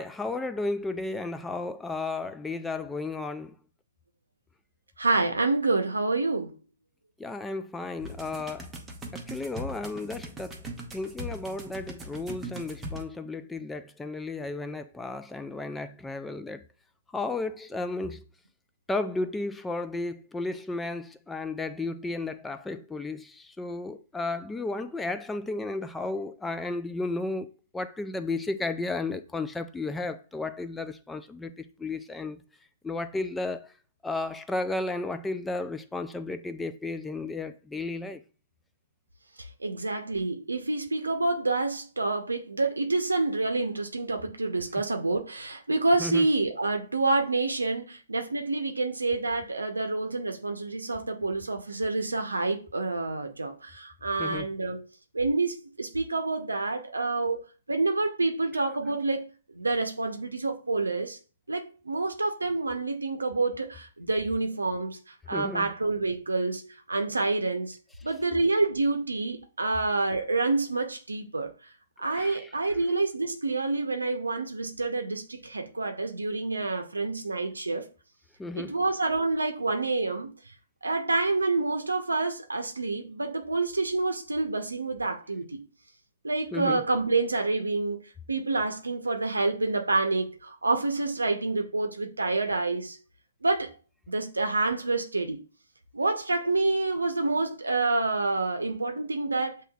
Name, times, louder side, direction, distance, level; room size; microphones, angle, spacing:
voice 1, 0.0-3.5 7.2-8.7 9.1-10.6 10.9-16.6 17.1-18.2 18.9-32.4 32.8-33.7 34.0-38.2 46.0-46.3 54.2-54.5 65.3-65.7 72.0-72.8 78.4-78.8 86.5-86.8, left 2 dB, 10° left, 0.4 m, -33 dB
voice 2, 5.0-6.5 39.6-54.8 55.1-57.4 57.7-59.2 59.5-61.2 61.5-65.0 65.3-67.8 68.0-71.5 72.0-77.9 78.6-80.3 80.8-85.6 86.2-88.0 88.3-93.0 93.4-93.7 94.1-95.4 95.9-99.6, right 3 dB, 90° right, 0.6 m, -28 dB
sound 1, 8.0-13.0, right 1 dB, 10° right, 0.8 m, -40 dB
7.5 x 3.0 x 2.3 m
figure-of-eight pair, 125°, 0 cm